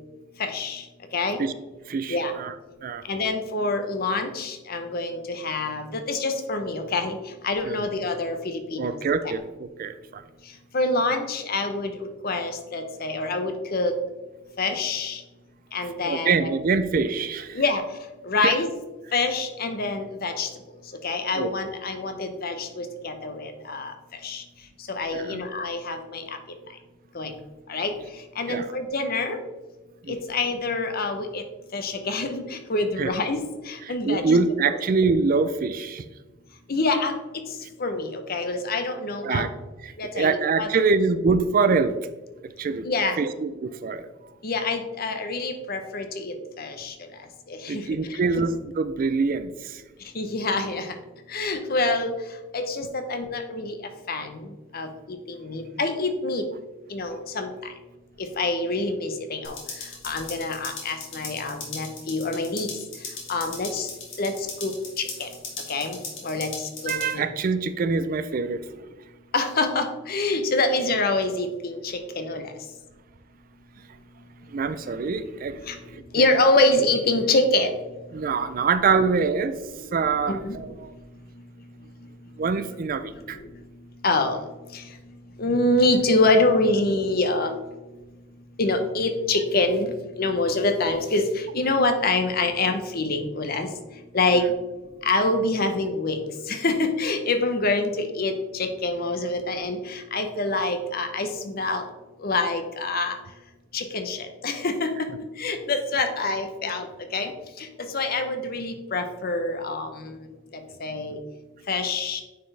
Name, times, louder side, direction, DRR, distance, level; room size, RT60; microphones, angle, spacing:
voice 1, 0.4-0.8 1.1-1.4 2.1-2.3 3.1-7.2 7.4-8.9 10.7-13.9 14.6-15.2 15.7-16.5 17.5-17.8 18.2-18.7 19.1-20.5 21.0-23.9 24.2-24.4 24.9-26.2 27.1-27.3 27.7-27.9 28.4-29.4 30.1-31.4 31.7-34.2 36.7-37.1 37.8-39.5 40.0-40.8 42.8-43.2 44.4-46.9 47.5-47.8 48.1-48.2 50.1-50.9 51.3-52.1 52.5-53.8 54.1-54.4 54.7-56.4 56.9-57.5 58.2-59.6 60.0-62.7 63.3-63.9 64.2-64.3 64.6-64.7 65.0-65.3 65.7-66.0 66.2-66.5 66.8-67.2 69.3-72.4 75.7-75.8 76.1-77.8 80.3-80.6 84.0-84.4 84.7-84.8 85.4-87.5 88.6-93.7 94.1-94.4 95.0-96.2 96.5-101.9 102.2-103.2 103.7-104.9 105.4-106.9 107.1-107.3 107.6-107.7 107.9-110.2 110.8-111.2 111.7-112.2, left 2 dB, 50° left, 7 dB, 0.8 m, -26 dB
voice 2, 1.9-2.5 2.8-3.0 7.6-7.9 8.8-10.2 16.0-17.6 18.4-18.6 21.4-21.5 25.1-25.4 28.5-28.7 30.0-30.2 33.0-33.1 33.8-36.0 39.2-39.5 39.8-42.0 42.4-42.9 43.2-44.1 47.7-49.8 66.9-68.8 74.5-75.6 75.9-76.3 78.1-79.6 79.9-80.9 82.4-83.4 94.4-94.5 109.5-109.6, right 4 dB, 45° right, 12 dB, 0.4 m, -25 dB
sound 1, 59.4-67.1, left 4 dB, 75° left, 1.9 m, -38 dB
9.3 x 4.5 x 3.3 m, 1.2 s
head